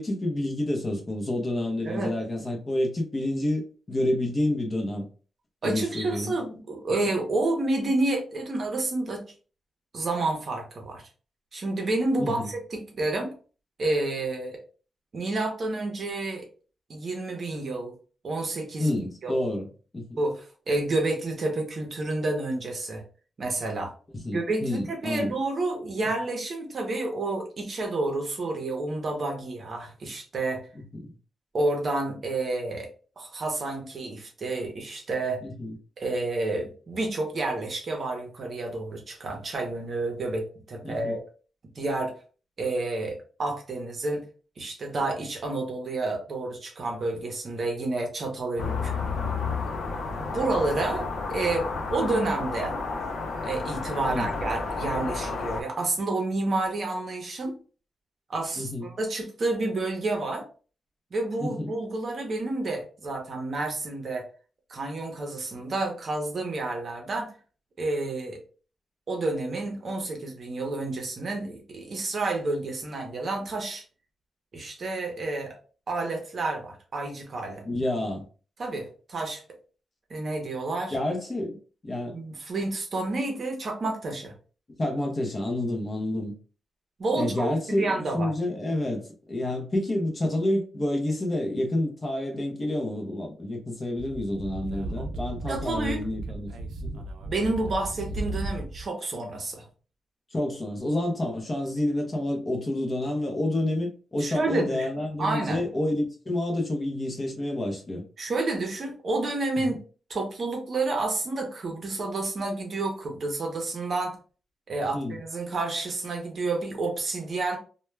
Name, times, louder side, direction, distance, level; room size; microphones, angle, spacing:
voice 1, 0.0-5.1 5.6-6.3 12.2-12.5 18.8-19.7 19.9-20.1 24.1-25.3 30.7-31.1 35.4-35.7 40.8-41.2 54.1-54.3 58.6-58.9 61.4-61.7 77.6-78.3 80.9-81.6 81.8-82.2 84.8-86.3 87.1-96.5 96.8-97.0 100.3-108.0 114.9-115.2, left 1 dB, 25° left, 0.6 m, -29 dB
voice 2, 5.6-9.2 9.9-11.0 11.5-13.3 13.8-14.6 15.1-16.5 16.9-17.9 18.2-18.9 19.2-19.4 20.2-23.0 23.4-23.9 24.3-30.6 31.5-32.9 33.2-35.4 36.0-41.2 41.8-42.1 42.6-44.2 44.6-48.9 50.2-52.8 53.4-57.5 58.3-60.5 61.1-64.3 64.7-67.3 67.8-68.4 69.1-73.8 74.5-75.6 75.9-77.6 78.6-79.4 80.1-81.0 82.1-84.3 87.0-88.3 95.5-96.0 97.3-99.6 104.2-104.9 105.2-105.6 108.2-109.8 110.1-114.2 114.7-117.6, right 2 dB, 45° right, 0.7 m, -29 dB
sound 1, 48.6-55.6, left 4 dB, 65° left, 0.5 m, -31 dB
Speech / Wind, 94.0-98.9, right 2 dB, 80° right, 0.4 m, -35 dB
2.2 x 2.2 x 3.1 m
wide cardioid pair, 140°, 0 cm